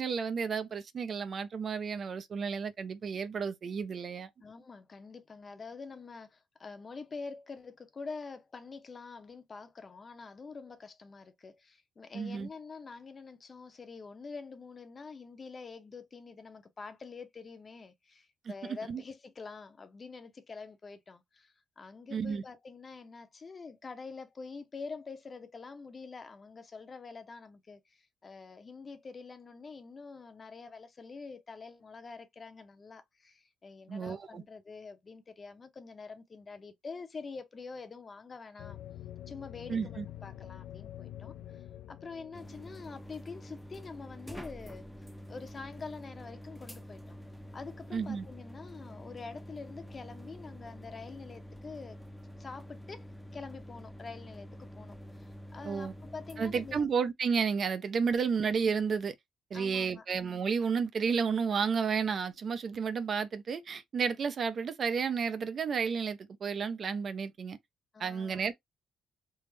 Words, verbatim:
ங்கள்ல வந்து ஏதாவது பிரச்சனைகள்ல மாற்று மாரியான ஒரு சூழ்நிலை தான் கண்டிப்பா ஏற்பட செய்யுது இல்லையா? ஆமா, கண்டிப்பாங்க. அதாவது நம்ம அ மொழிபெயர்க்கிறதுக்கு கூட பண்ணிக்கலாம் அப்படின்னு பார்க்குறோம். ஆனா அதுவும் ரொம்ப கஷ்டமா இருக்கு. ம் ம்ஹ்ம். என்னன்னா நாங்க என்ன நெனச்சோம், சரி ஒன்று, ரெண்டு, 3ன்னா ஹிந்தில ஏக் தோ தீன் இது நமக்கு பாட்டுலயே தெரியுமே. இப்ப ஏதாவது பேசிக்கலாம் அப்படின்னு நெனச்சு கெளம்பி போயிட்டோம். அங்க போய் ம்ஹ்ம். பார்த்தீங்கன்னா என்னாச்சு, கடையில போய் பேரம் பேசுறதுக்கெல்லாம் முடியல. அவங்க சொல்ற வேல தான் நமக்கு ஹிந்தி தெரியலன்னொன்னே, இன்னும் நெறைய வேல சொல்லி தலையில மொளகா அரைக்கிறாங்க நல்லா. அ என்னடா ஓ! பண்றது? அப்படின்னு தெரியாம கொஞ்ச நேரம் திண்டாடிட்டு, சரி எப்படியோ எதுவும் வாங்க வேணாம். சும்மா வேடிக்கை ம்ஹ்ம். மட்டும் பார்க்கலாம் அப்படின்னு போயிட்டோம். அப்புறம் என்னாச்சுன்னா, அப்படி இப்படின்னு சுத்தி நம்ம வந்து ஒரு சாயங்கால நேரம் வரைக்கும் கொண்டு போயிட்டோம். அதுக்கப்புறம் ம்ஹ்ம். பார்த்தீங்கன்னா, ஒரு இடத்துல இருந்து கெளம்பி நாங்க அந்த ரயில் நிலையத்துக்கு சாப்பிட்டு கெளம்பி போனோம். ரயில் நிலையத்துக்கு போனோம். அ ஓ! அப்ப அந்த பார்த்தீங்கன்னா, நாங்க திட்டம் போட்டீங்க நீங்க. அந்த திட்டமிடுதல் முன்னாடியே இருந்தது. சரி ஆமாமா. இப்ப மொழி ஒண்ணும் தெரியல, ஒண்ணும் வாங்க வேணாம். சும்மா சுத்தி மட்டும் பார்த்துட்டு, இந்த இடத்துல சாப்பிட்டுட்டு சரியான நேரத்திற்கு அந்த ரயில் நிலையத்துக்கு போயிடலான்னு பிளான் பண்ணியிருக்கீங்க. ஆ. அங்க நேர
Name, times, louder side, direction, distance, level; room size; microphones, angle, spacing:
voice 1, 0.0-4.3 12.1-12.5 18.9-19.0 22.1-22.4 33.9-34.4 39.7-40.0 47.9-48.2 55.6-55.9 56.4-59.1 59.5-67.6 68.0-68.5, right 6 dB, 50° right, 0.5 m, -32 dB
voice 2, 4.4-38.8 39.3-41.6 41.9-44.9 45.3-47.2 47.5-52.0 52.4-53.1 53.3-56.9 58.0-58.4 59.5-60.0 67.9-68.5, left 4 dB, 35° left, 0.7 m, -46 dB
sound 1, 38.6-43.4, left 12 dB, 75° left, 0.3 m, -46 dB
sound 2, 42.3-56.8, equal, ahead, 0.6 m, -47 dB
3.4 x 2.0 x 3.2 m
cardioid pair, 90°, 0 cm